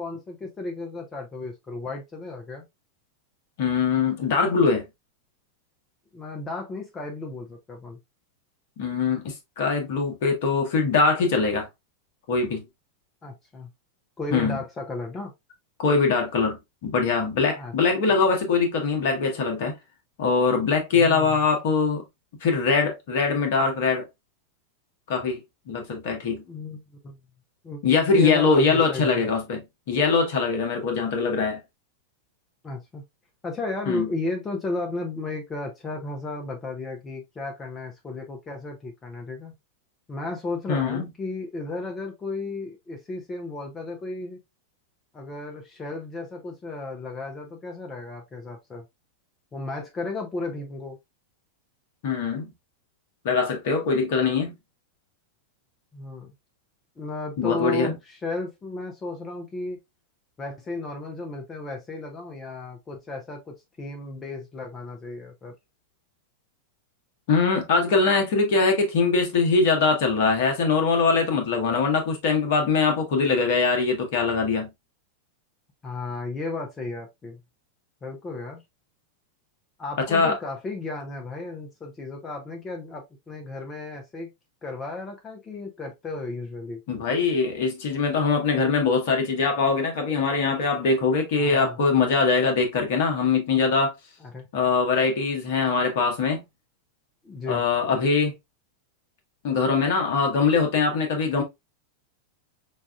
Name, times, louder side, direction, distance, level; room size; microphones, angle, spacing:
voice 1, 0.0-2.6 6.1-8.0 13.2-13.7 14.2-15.3 17.5-17.7 20.9-21.4 26.4-27.2 27.6-27.8 28.1-29.3 32.6-33.0 33.4-39.5 40.1-44.4 45.1-48.9 49.5-51.0 55.9-56.3 57.0-59.8 60.4-65.5 75.8-77.4 78.0-78.6 79.8-84.3 84.6-86.8 91.4-91.8 94.2-94.4 97.2-97.6, left 3 dB, 20° left, 0.7 m, -34 dB
voice 2, 3.6-4.8 8.8-11.7 12.3-12.6 14.3-14.6 15.8-19.8 20.2-22.0 22.4-24.1 25.1-25.4 25.7-26.4 27.8-31.6 33.9-34.1 40.7-41.1 52.0-52.5 53.2-54.6 57.4-57.9 67.3-74.7 80.0-80.3 86.9-93.9 94.5-96.4 97.5-98.3 99.4-101.4, left 4 dB, 50° left, 1.0 m, -22 dB
5.2 x 2.4 x 2.2 m
figure-of-eight pair, 90°, 0 cm